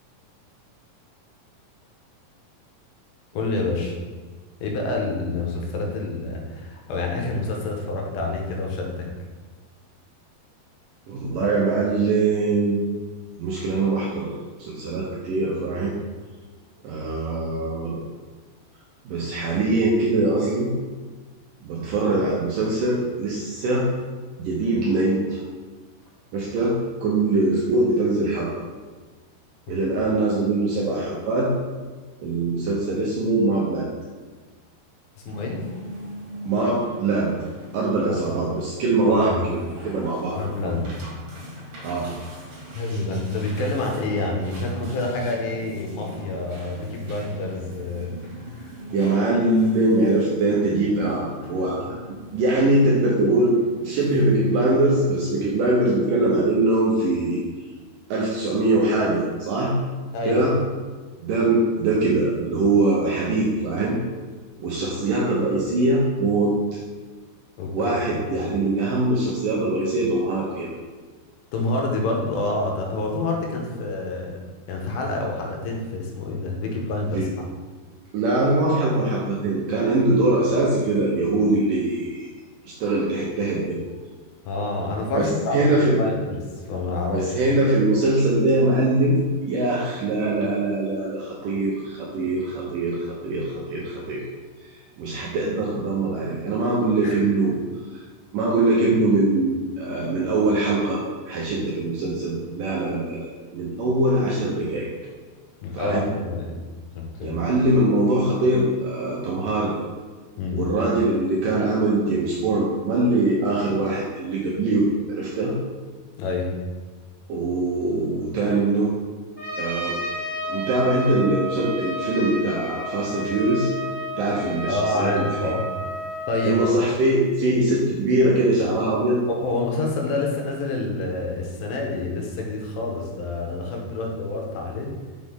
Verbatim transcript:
قول لي يا باشا، ايه بقى المسلسلات ال... او يعني اخر مسلسل اتفرجت عليه كده وشدك؟ والله يا معلم، المشكلة أنا بحضر مسلسلات كتير فاهم. آه بس حاليا كده يا أصلي بتفرج على مسلسل لسه جديد نيج. عرفت، كل أسبوع بتنزل حلقة. إلى الآن نازل منه سبع حلقات. المسلسل اسمه ماب لاند. اسمه ايه؟ ماب لاند، أرض العصابات، بس كلمة واحدة اه. كده كده مع بعض. عارف. آه حلو ده. انت بيتكلم عن ايه يعني؟ شكله كده حاجه ايه، مافيا، بيكي بلايندرز؟ يا معلم عرفت تجيبها. هو يعني تقدر تقول شبه بيكي بلايندرز، بس بيكي بلايندرز بيتكلم عن انهم في ألف وتسعمية وحاجه، صح كده. ايوه. ده ده كده اللي هو حديث فاهم. والشخصيات الرئيسيه موت. اوكي. واحد يعني من اهم الشخصيات الرئيسيه توم هاردي. توم هاردي برضه، اه ده هو توم هاردي كان في كان في حلقه او حلقتين في اسمه ايه ده، بيكي بلايندرز في صح؟ لا لا، ما في حلقه حلقتين، كان عنده دور اساسي كده، اليهودي اللي يشتغل تحت تحت. اه انا اتفرجت بس على هنا بيكي في بلايندرز فما بس اعرفش. هنا في المسلسل ده يا معلم، يا اخ لا لا لا لا لا، خطير خطير خطير خطير خطير خطير. مش حتقدر تغمض عليك. انا ما اقول لك انه ما اقول لك انه من آه من اول حلقه حيشدك المسلسل. لا لا لا لا، من اول عشر دقائق. اه. فاهم يا اوكي. معلم، الموضوع خطير. آه توم هاردي مم. والراجل اللي كان عامل جيمس بوند، ما اللي اخر واحد اللي قبليه، عرفته. ايوه. وتاني منه آه، متابع انت المسل- الفيلم بتاع فاست اند فيوريوس؟ تعرف اه الشخصيات اللي عارف فيه. اه. طيب. ايوه صح، في في ست كبيره كده شعرها ابيض. هو هو المسلسل ده لسه نازل ال- السنة دي، لسه جديد خالص ده. أنا دخلت دلوقتي دورت عليه،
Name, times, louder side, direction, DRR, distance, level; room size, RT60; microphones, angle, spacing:
voice 1, 3.3-4.0 4.6-9.1 35.2-35.7 39.0-39.4 40.4-40.9 42.7-48.1 48.5-48.8 60.1-60.4 67.6-68.2 71.5-74.4 74.7-77.5 84.4-85.7 86.0-86.4 86.6-87.2 97.0-97.5 105.6-106.5 106.9-107.4 110.4-110.7 116.2-116.6 124.7-125.7 126.3-126.6 129.3-134.9, left 2 dB, 85° left, 1 dB, 3.1 m, -27 dB
voice 2, 11.1-12.8 13.4-14.3 14.6-15.9 16.8-18.0 19.1-20.7 21.6-23.9 24.4-25.4 26.3-28.5 29.7-31.5 32.2-33.9 36.5-37.3 37.7-39.6 39.8-40.4 41.8-42.1 48.9-51.9 52.3-53.6 53.8-57.4 58.1-59.7 60.3-60.6 61.2-64.0 64.6-66.6 67.7-70.7 77.1-77.3 78.1-82.3 82.7-83.8 85.1-86.0 87.1-94.2 94.6-94.7 95.0-97.6 97.9-98.0 98.3-103.2 103.5-104.9 105.7-106.1 107.2-109.8 110.5-115.5 117.3-118.9 119.6-120.0 120.5-123.7 124.2-125.5 126.4-129.2, right 2 dB, 75° right, -4 dB, 2.0 m, -22 dB
sound 1, 35.3-54.6, right 1 dB, 50° right, 2.2 m, -39 dB
Trumpet, 119.4-126.7, right 1 dB, 30° right, 1.5 m, -31 dB
6.3 x 5.5 x 3.6 m, 1.3 s
omnidirectional pair, 4.8 m